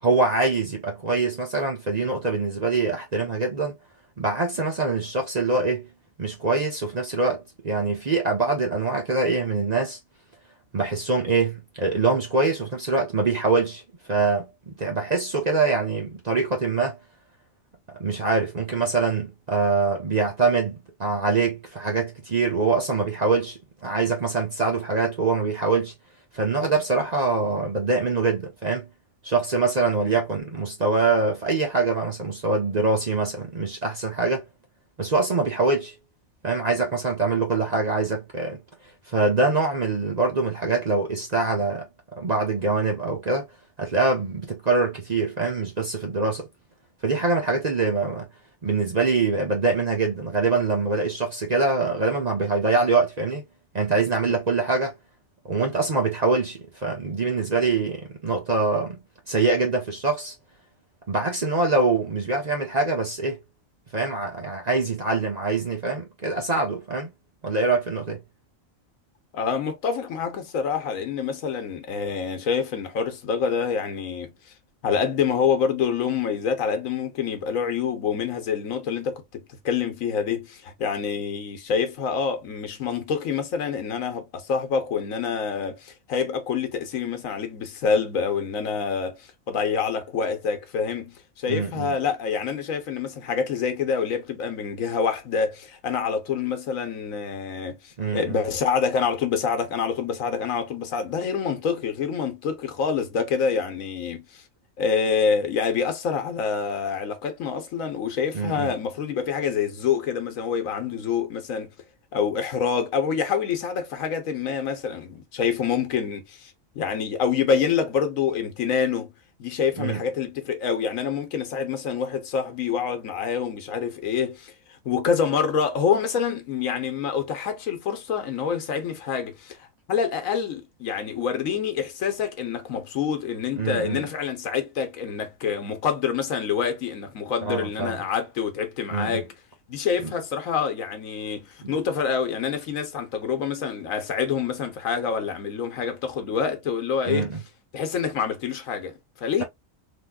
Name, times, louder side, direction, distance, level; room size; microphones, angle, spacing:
voice 1, 0.0-3.7 4.2-5.9 6.2-10.0 10.7-13.8 14.1-17.0 18.0-25.9 26.3-28.9 29.2-34.4 35.0-35.9 36.4-38.6 39.1-41.9 42.2-43.5 43.8-46.5 47.0-48.3 48.6-53.4 53.7-54.9 55.5-59.0 59.3-60.3 61.1-63.4 63.9-67.1 67.4-68.2 91.5-91.9 98.0-98.4 108.3-108.7 119.8-120.0 133.6-134.0 137.4-138.0 138.9-139.2 140.0-140.1 141.6-141.7 147.1-147.4, right 3 dB, 40° right, 0.7 m, -24 dB
voice 2, 69.3-74.3 74.8-104.4 104.8-111.7 112.1-119.1 119.4-139.3 139.7-147.3 147.7-149.4, left 6 dB, 75° left, 1.2 m, -26 dB
3.5 x 2.9 x 2.2 m
omnidirectional pair, 1.4 m